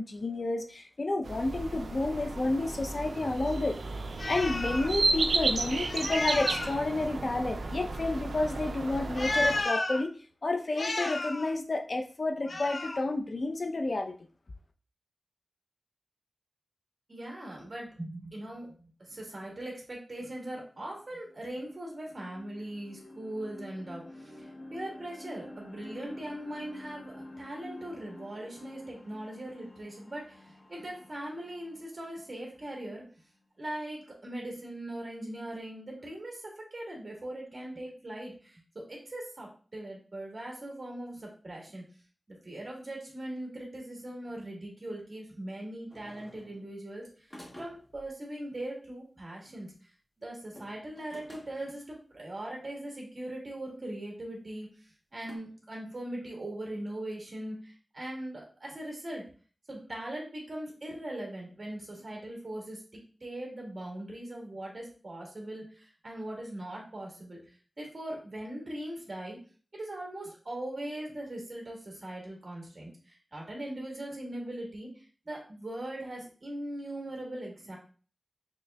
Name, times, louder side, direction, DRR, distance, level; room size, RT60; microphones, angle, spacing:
voice 1, 0.0-3.8 4.2-10.1 10.4-14.1, left 2 dB, 60° left, 4 dB, 0.5 m, -30 dB
sound 1, 1.2-9.6, right 3 dB, 80° right, 0.4 m, -33 dB
voice 2, 17.1-33.1 33.6-41.8 42.3-59.2 59.7-69.4 69.7-77.8, right 1 dB, 50° right, -2 dB, 2.0 m, -40 dB
sound 2, 20.8-20.9 21.3-33.4, left 1 dB, 80° left, 1.1 m, -49 dB
sound 3, 45.9-46.7 47.3-48.1 50.4-51.8 52.8-52.9 53.7-53.8 55.3-55.4, equal, 25° left, 1.7 m, -51 dB
5.9 x 3.3 x 2.2 m, 0.41 s
cardioid pair, 50°, 0 cm